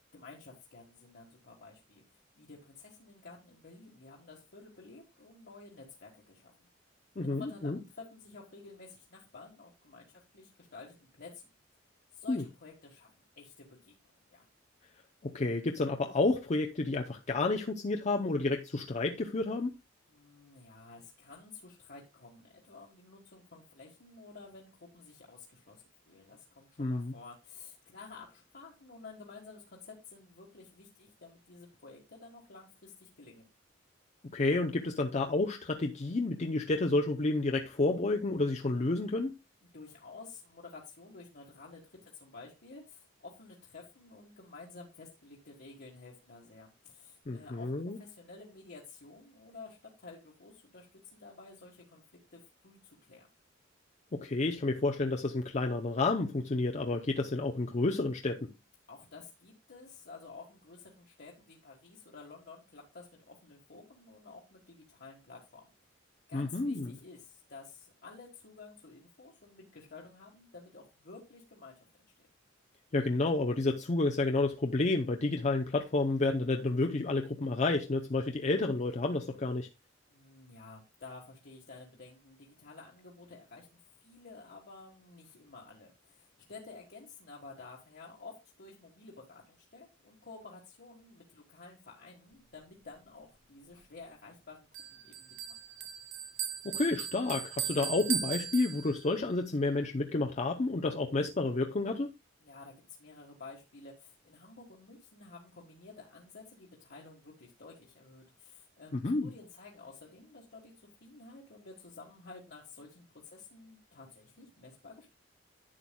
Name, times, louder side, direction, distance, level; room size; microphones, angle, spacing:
voice 1, 0.1-6.7 7.2-11.4 12.1-13.1 13.4-13.9 14.3-14.4 20.1-33.5 39.6-52.0 52.3-53.3 58.9-65.6 66.3-71.7 80.2-95.6 102.4-110.7 111.0-115.1, left 3 dB, 55° left, 1.6 m, -52 dB
voice 2, 7.2-7.8 12.3-12.4 15.2-19.7 26.8-27.1 34.3-39.4 47.3-48.0 54.1-58.5 66.3-66.9 72.9-79.7 96.6-102.1 108.9-109.3, left 2 dB, 35° left, 0.6 m, -30 dB
Bell, 94.7-99.3, right 8 dB, 85° right, 1.3 m, -38 dB
11.0 x 7.9 x 2.3 m
head